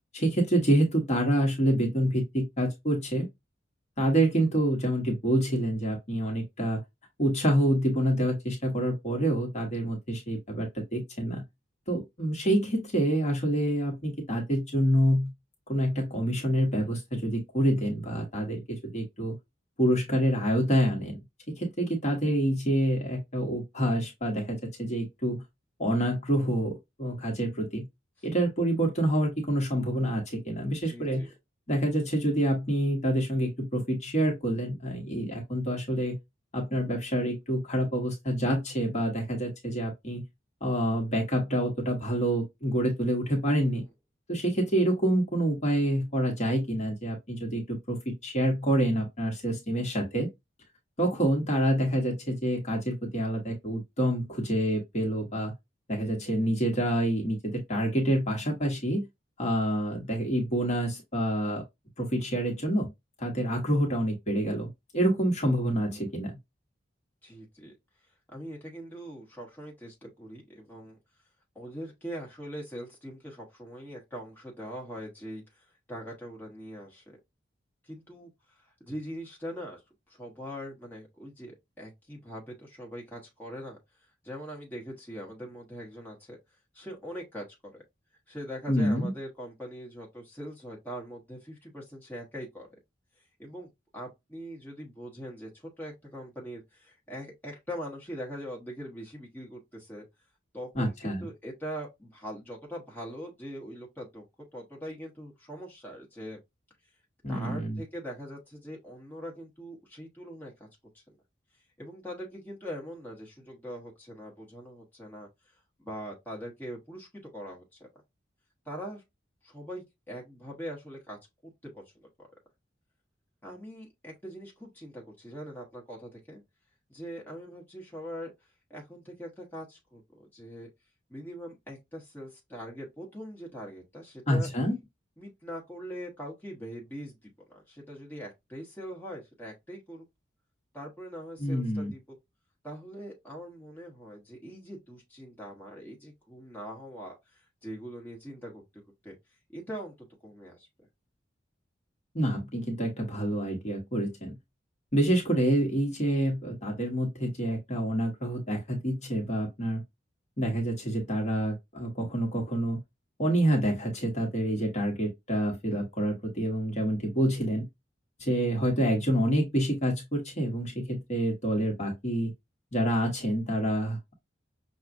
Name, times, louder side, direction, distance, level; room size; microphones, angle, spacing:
voice 1, 0.1-3.3 4.0-6.8 7.2-11.4 11.9-15.3 15.7-19.4 19.8-21.2 21.5-25.4 25.8-27.9 28.2-31.3 31.7-36.2 36.5-40.2 40.6-43.8 44.3-50.3 51.0-55.5 55.9-59.0 59.4-61.6 62.0-62.9 63.2-66.4 88.7-89.1 100.7-101.2 107.2-107.8 134.3-134.8 141.4-141.9 152.1-154.3 154.9-159.8 160.4-162.8 163.2-167.7 168.2-172.3 172.7-174.1, right 1 dB, 35° left, 1.1 m, -27 dB
voice 2, 30.7-31.3 43.6-43.9 67.2-67.8 68.3-71.0 71.5-77.2 77.8-83.8 84.2-86.4 86.7-87.8 88.3-92.8 93.4-100.0 100.5-104.2 104.5-106.4 107.3-110.7 110.9-111.2 111.8-115.3 115.8-117.9 118.6-119.0 119.4-122.3 123.4-126.4 126.9-128.3 128.7-130.7 131.1-134.5 135.2-140.1 140.7-142.2 142.6-149.1 149.5-149.9 150.2-150.7, equal, 10° left, 1.2 m, -42 dB
5.8 x 2.3 x 2.6 m
head